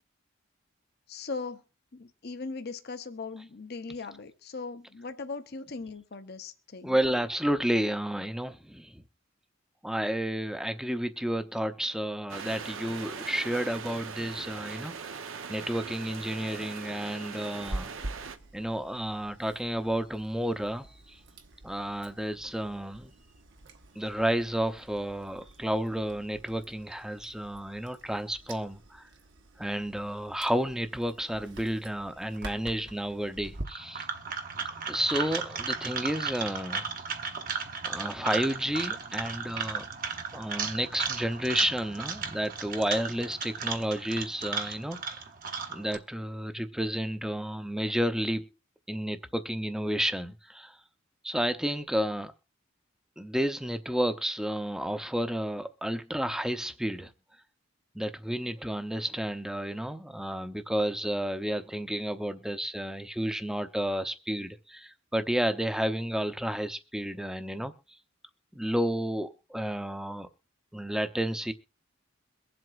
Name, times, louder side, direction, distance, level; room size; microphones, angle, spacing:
voice 1, 1.1-1.6 1.9-7.0, left 4 dB, 50° left, 0.7 m, -39 dB
voice 2, 6.8-9.0 9.8-15.2 15.5-17.9 18.5-21.2 21.6-23.1 24.0-29.0 29.6-34.1 34.9-36.9 37.8-39.8 40.3-45.0 45.7-48.5 48.9-50.8 51.2-52.3 53.2-57.1 57.9-67.7 68.5-70.3 70.7-71.5, equal, 5° right, 0.6 m, -31 dB
sound 1, 12.3-18.4, right 6 dB, 85° right, 0.8 m, -40 dB
Chewing mastication, 17.6-33.6, right 1 dB, 65° right, 1.1 m, -46 dB
sound 2, 33.6-46.0, right 5 dB, 45° right, 0.9 m, -35 dB
23.0 x 7.8 x 2.4 m
head